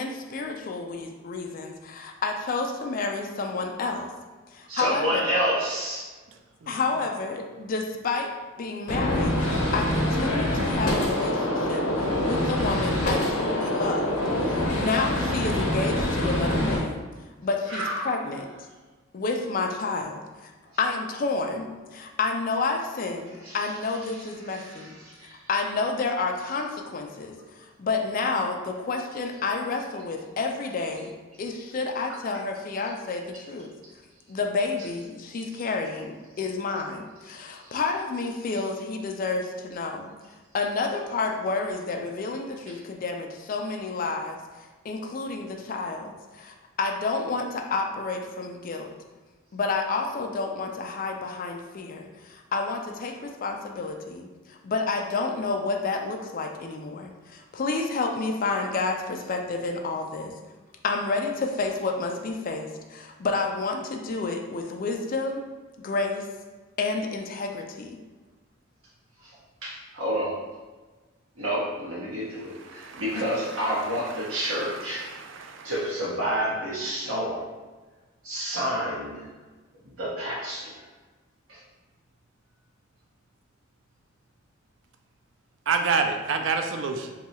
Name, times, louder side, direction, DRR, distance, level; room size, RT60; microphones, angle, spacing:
voice 1, 0.0-4.1 4.5-5.3 6.7-8.3 8.6-11.8 12.2-14.1 14.4-17.0 17.4-18.5 19.1-20.5 20.8-24.9 25.5-31.1 31.4-33.7 34.3-40.1 40.5-44.4 44.8-48.9 49.5-60.3 60.8-65.4 65.8-66.3 66.8-68.0 73.2-73.3, left 3 dB, 40° left, 3 dB, 0.3 m, -30 dB
voice 2, 4.7-6.1 17.7-18.1 23.4-23.6 24.4-25.3 69.6-70.4 71.4-75.1 75.6-77.5 78.2-79.3 80.0-80.7 81.5-81.6, equal, 75° right, -6 dB, 1.1 m, -29 dB
Gunshot gunfire, 8.9-16.8, left 1 dB, 80° left, 0.9 m, -25 dB
voice 3, 72.7-73.0 75.1-75.7 85.7-87.1, right 5 dB, 60° right, 4 dB, 0.3 m, -27 dB
2.8 x 2.3 x 4.2 m, 1.3 s
head